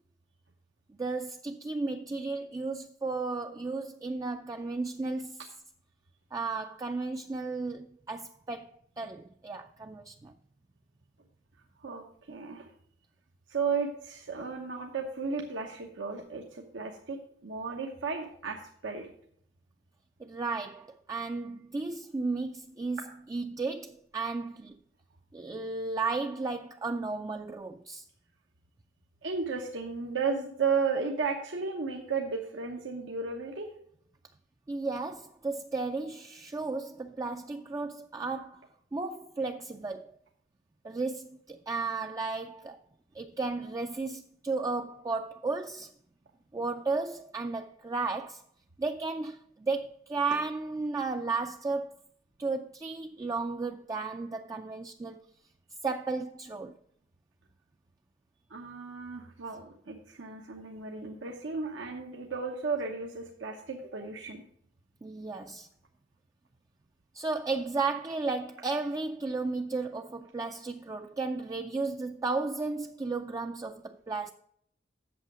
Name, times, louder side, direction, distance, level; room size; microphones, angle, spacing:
voice 1, 1.0-5.4 6.3-10.3 20.2-23.0 23.3-24.8 25.3-28.0 34.7-40.1 40.8-42.8 43.1-45.9 46.5-48.4 48.8-52.0 52.4-55.2 55.8-56.8 65.0-65.7 67.1-74.3, right 3 dB, 20° right, 0.3 m, -34 dB
voice 2, 11.8-12.6 13.5-19.1 29.2-33.7 58.5-64.4, right 5 dB, 85° right, 0.9 m, -34 dB
8.4 x 6.8 x 6.0 m
head